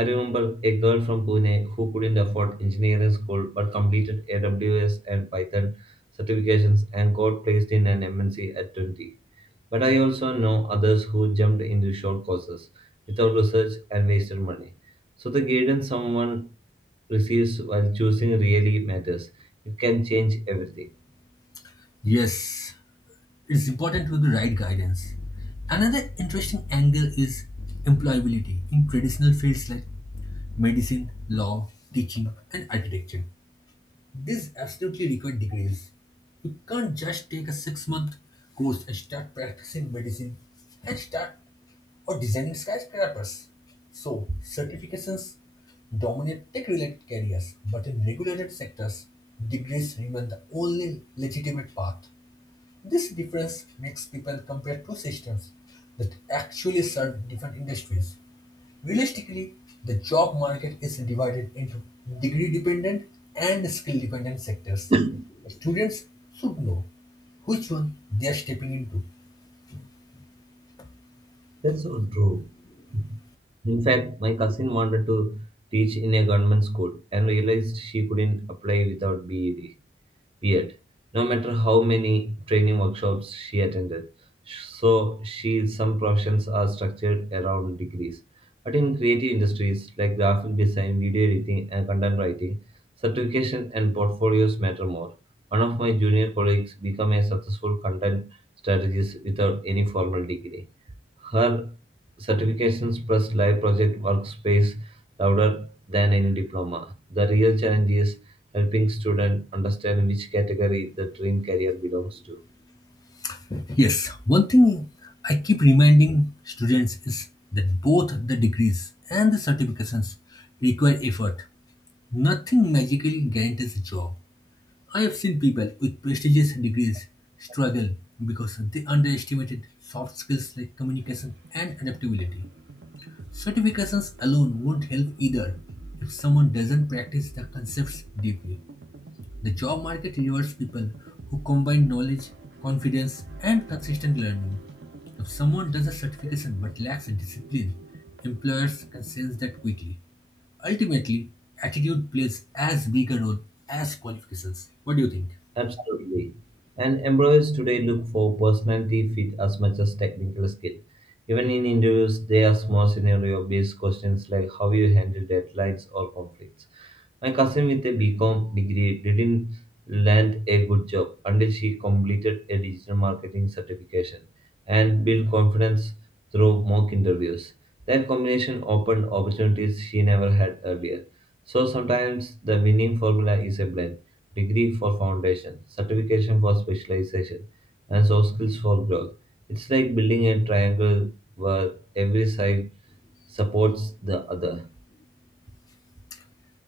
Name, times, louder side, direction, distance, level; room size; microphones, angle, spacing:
voice 1, 0.0-5.8 6.2-9.1 9.7-12.7 13.1-14.7 15.2-16.5 17.1-19.3 19.7-20.9 64.9-65.3 71.6-72.5 72.9-73.2 73.6-75.4 75.7-79.7 80.4-80.7 81.1-84.1 84.5-88.2 88.7-92.6 93.0-95.1 95.5-98.4 98.6-100.7 101.2-101.8 102.2-104.9 105.2-108.2 108.5-112.4 155.6-156.3 156.8-160.8 161.3-166.5 166.7-169.6 169.9-174.2 174.7-175.9 176.3-177.5 177.9-181.0 181.5-184.0 184.4-187.5 187.9-189.1 189.5-192.8 193.3-194.7, right 1 dB, 30° right, 0.5 m, -23 dB
voice 2, 22.0-22.8 23.5-25.1 25.7-27.4 27.8-29.8 30.6-31.7 31.9-33.2 34.1-35.9 36.4-38.2 38.6-40.4 40.8-41.3 42.1-43.4 43.9-45.3 45.9-49.0 49.4-52.0 52.8-58.2 58.8-63.1 63.3-64.9 65.6-66.0 66.3-66.8 67.4-69.0 69.7-69.9 70.8-70.9 113.1-117.3 117.5-121.5 122.1-124.1 124.9-127.1 127.4-132.4 133.3-135.6 136.0-138.6 139.4-142.3 142.6-144.6 145.2-147.7 148.2-149.9 150.6-151.3 151.6-153.4 153.7-155.3, left 1 dB, 20° left, 0.4 m, -25 dB
sound 1, 24.4-31.4, left 2 dB, 70° left, 0.6 m, -36 dB
sound 2, 131.0-149.8, right 2 dB, 70° right, 0.7 m, -44 dB
3.5 x 3.3 x 3.7 m
head